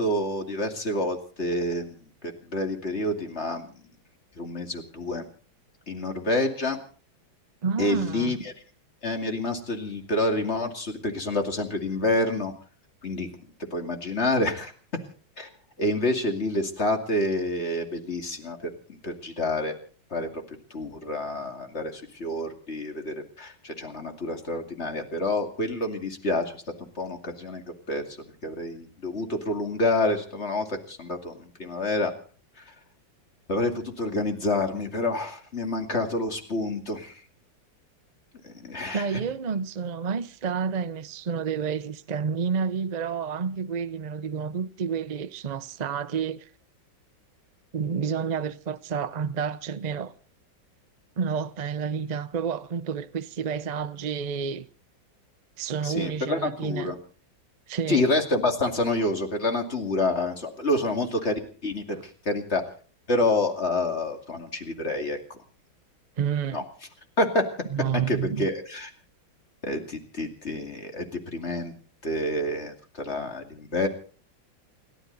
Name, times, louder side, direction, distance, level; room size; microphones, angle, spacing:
voice 1, 0.0-2.0 2.2-3.7 4.4-5.2 5.9-6.8 7.8-8.5 9.0-12.5 13.0-13.3 13.7-14.7 15.4-15.5 15.8-18.6 18.9-19.7 20.1-20.4 20.7-26.5 26.8-28.0 28.4-32.1 32.6-32.7 33.5-37.2 38.4-39.1 55.8-57.0 57.9-62.0 62.2-62.6 63.1-65.4 66.5-66.6 67.2-67.5 68.1-68.9 69.6-71.7 72.0-73.9, left 2 dB, 35° left, 2.6 m, -28 dB
voice 2, 7.6-8.4 38.9-46.5 47.7-50.1 51.2-54.6 55.6-56.9 57.7-58.1 61.9-62.0 66.2-66.6 67.7-68.5, right 6 dB, 75° right, 0.3 m, -30 dB
29.0 x 12.0 x 4.1 m
omnidirectional pair, 2.1 m